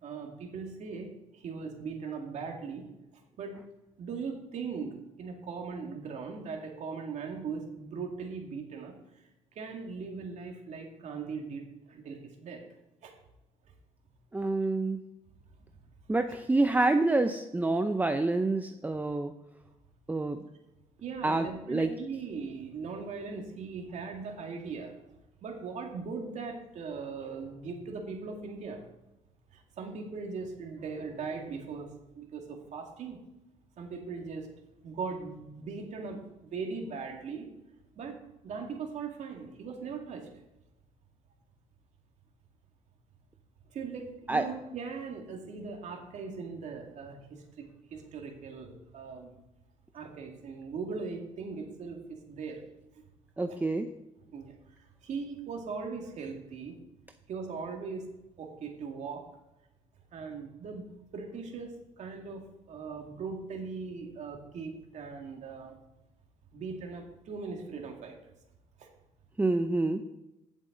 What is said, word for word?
Uh, people say he was beaten up badly, but do you think, in a common ground, that a common man who is brutally beaten up can live a life like Gandhi did until his death? Um, but he had this non-violence uh, uh, Yeah, act, like definitely non-violence. He had the idea, but what good that uh, give to the people of India? Some people just di- died before because of fasting. Some people just got beaten up very badly. But Gandhi was all fine. He was never touched. So, like, I. you can uh, see the archives in the uh, history, historical um, archives in Google. I think itself is there. Okay. Yeah. He was always healthy. He was always okay to walk. And the Britishers kind of uh, brutally uh, kicked and uh, beaten up too many freedom fighters. Hmm. Hmm.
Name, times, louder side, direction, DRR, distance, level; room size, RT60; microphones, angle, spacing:
voice 1, 0.0-2.9 3.4-3.6 4.0-8.9 9.6-11.6 11.9-12.6 13.0-13.1 21.0-24.9 25.4-28.8 29.5-31.9 32.1-33.2 33.8-34.5 34.8-37.4 38.0-38.2 38.4-40.3 43.7-47.2 47.6-49.4 49.9-52.6 53.5-53.6 54.3-54.5 55.0-56.7 57.3-58.1 58.4-59.2 60.1-60.9 61.1-65.8 66.5-68.2 68.8-68.9, right 5 dB, 60° right, 2 dB, 2.4 m, -39 dB
voice 2, 14.3-15.0 16.1-19.3 20.1-20.4 21.2-21.9 44.3-44.4 53.4-53.9 69.4-70.0, right 2 dB, 10° right, 7 dB, 0.7 m, -27 dB
15.0 x 7.3 x 3.9 m, 0.94 s
cardioid pair, 95°, 13 cm